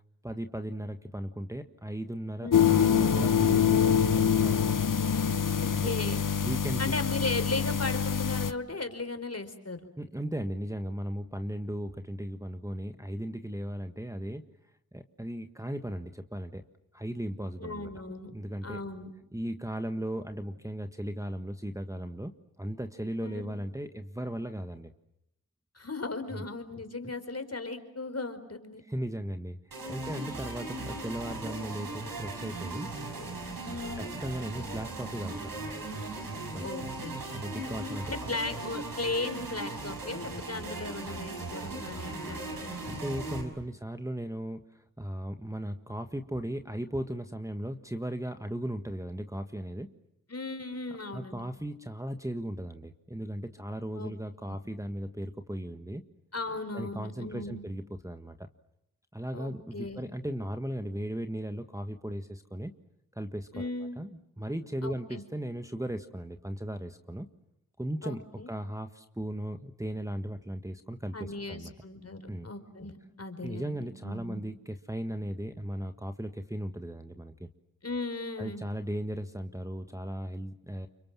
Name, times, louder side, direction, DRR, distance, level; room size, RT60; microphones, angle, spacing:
voice 1, 0.2-4.7 5.7-5.9 6.4-6.8 10.0-14.4 14.9-16.6 16.9-17.9 18.3-18.8 19.3-22.3 22.6-24.9 26.3-26.4 28.8-29.6 29.9-32.9 34.0-35.7 36.5-36.7 37.3-38.3 42.8-49.9 51.1-56.0 56.7-58.5 59.1-62.7 63.1-67.3 67.8-71.7 72.3-72.5 73.4-77.5 78.4-80.9, right 1 dB, 10° right, 6 dB, 1.6 m, -37 dB
sound 1, 2.5-8.5, left 7 dB, 60° left, 1.2 m, -25 dB
voice 2, 5.6-6.3 6.8-9.8 17.6-18.3 18.6-19.1 23.2-23.5 25.7-28.8 29.8-30.3 33.7-34.1 36.6-37.5 38.0-42.8 50.3-51.5 54.0-54.1 56.3-57.6 59.3-60.0 63.5-64.0 64.8-65.2 68.0-68.5 71.1-74.4 77.8-78.6, left 3 dB, 45° left, 8 dB, 4.7 m, -37 dB
sound 2, 29.7-43.4, right 2 dB, 70° right, 5.9 m, -38 dB
29.5 x 25.0 x 7.5 m, 0.85 s
cardioid pair, 40°, 36 cm